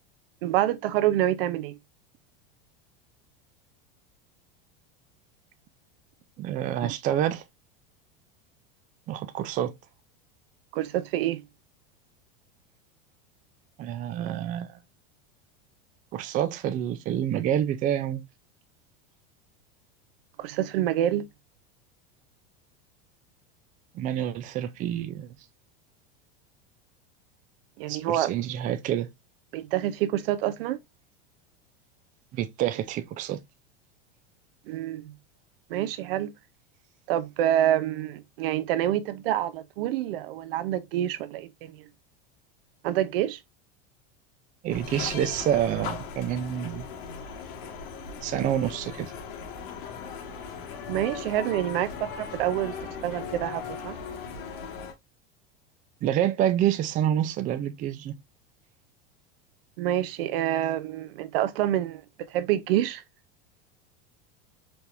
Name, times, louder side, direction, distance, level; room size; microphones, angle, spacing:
voice 1, 0.4-1.8 6.8-6.9 10.7-11.4 20.4-21.3 27.8-28.3 29.5-30.8 34.7-35.1 35.7-36.3 37.1-41.9 42.8-43.4 50.9-51.9 52.2-52.7 53.0-54.0 59.8-62.0 62.3-63.0, right 12 dB, 75° right, 0.7 m, -27 dB
voice 2, 6.4-7.4 9.1-9.7 13.8-14.8 16.1-18.2 23.9-25.3 27.9-29.1 32.3-33.4 44.6-46.9 48.2-49.1 56.0-58.2, right 11 dB, 30° right, 0.4 m, -27 dB
sound 1, 44.7-54.9, left 6 dB, 65° left, 1.5 m, -38 dB
4.5 x 3.5 x 2.5 m
supercardioid pair, 145°, 29 cm